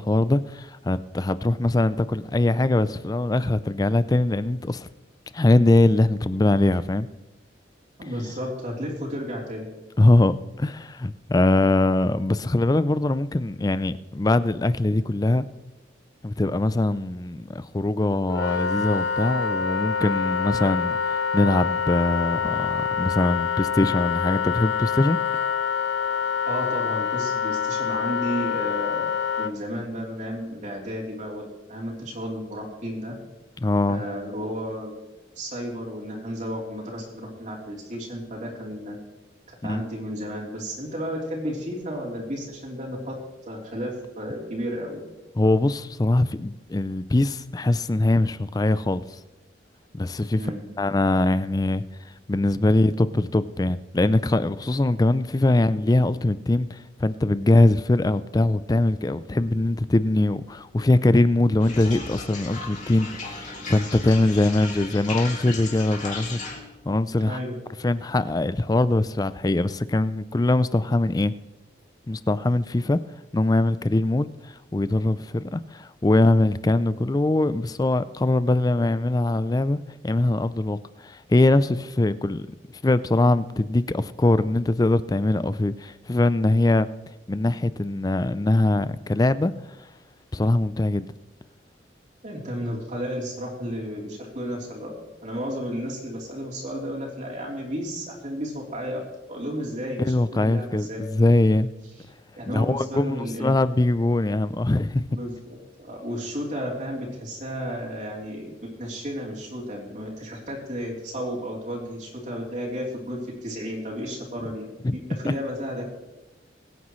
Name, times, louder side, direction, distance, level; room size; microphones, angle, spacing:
voice 1, 0.0-4.9 5.3-7.1 10.0-15.5 16.2-25.2 33.6-34.0 39.6-39.8 45.4-49.0 49.9-50.4 50.8-51.8 52.3-66.4 66.9-67.4 67.8-71.3 72.1-73.0 73.3-82.5 82.8-86.9 87.3-89.5 90.3-91.0 100.1-101.7 102.5-105.1 114.8-115.0 115.2-115.3, left 2 dB, 20° left, 0.4 m, -22 dB
voice 2, 8.0-9.7 26.5-29.1 29.4-33.1 33.9-35.0 35.4-39.0 39.5-43.1 43.5-45.0 50.4-50.6 67.3-67.6 92.2-94.9 95.2-99.0 99.3-100.0 100.3-101.0 102.4-103.5 105.1-115.8, equal, 40° right, 3.5 m, -33 dB
Wind instrument woodwind instrument, 18.3-29.5, left 7 dB, 80° left, 0.7 m, -26 dB
sound 1, 61.6-66.6, left 3 dB, 40° left, 3.0 m, -35 dB
23.0 x 9.6 x 3.2 m
head